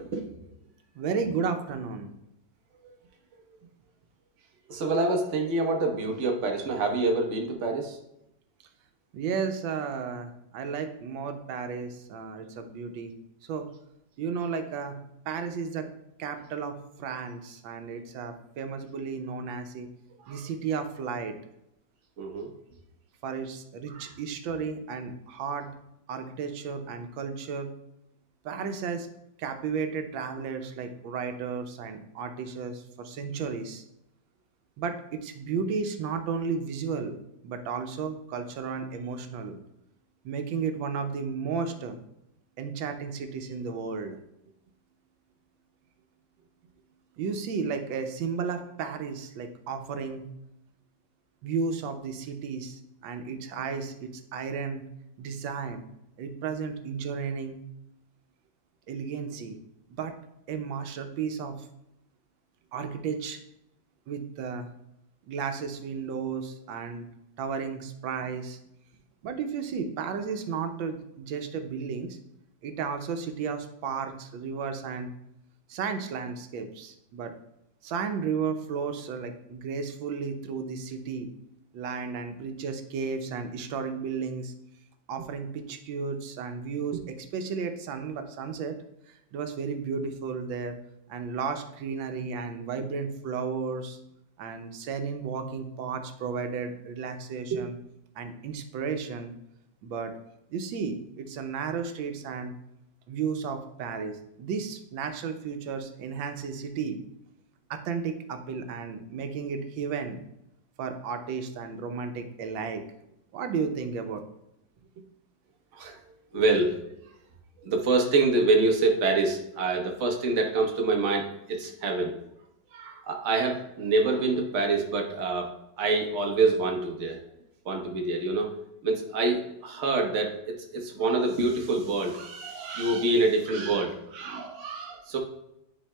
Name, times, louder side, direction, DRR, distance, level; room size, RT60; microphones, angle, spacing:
voice 1, 1.0-2.1 9.1-13.1 13.5-13.7 14.2-15.0 15.3-15.9 16.2-19.9 20.3-21.3 23.2-25.7 26.1-27.7 28.4-29.1 29.4-33.8 34.8-37.2 37.4-39.5 40.2-42.0 42.6-44.2 47.2-50.3 51.4-54.8 55.2-55.8 56.2-57.6 58.9-59.6 59.9-60.1 60.5-61.7 62.7-63.4 64.1-64.7 65.3-67.1 67.4-68.6 69.2-72.2 72.6-75.1 75.7-77.3 77.8-81.3 81.7-84.5 85.1-88.8 89.1-90.8 91.1-94.0 94.4-97.8 98.2-99.3 99.8-100.1 100.5-102.5 103.1-107.0 107.7-110.2 110.8-112.8 113.3-114.2, right 5 dB, 85° right, 7 dB, 1.4 m, -33 dB
voice 2, 4.7-8.0 20.3-20.4 22.2-22.5 23.9-24.1 115.8-115.9 116.3-116.7 117.6-122.1 122.7-125.5 125.8-127.2 127.7-128.5 128.8-135.2, right 3 dB, 50° right, 1 dB, 1.0 m, -26 dB
9.9 x 4.7 x 2.2 m, 0.81 s
omnidirectional pair, 2.1 m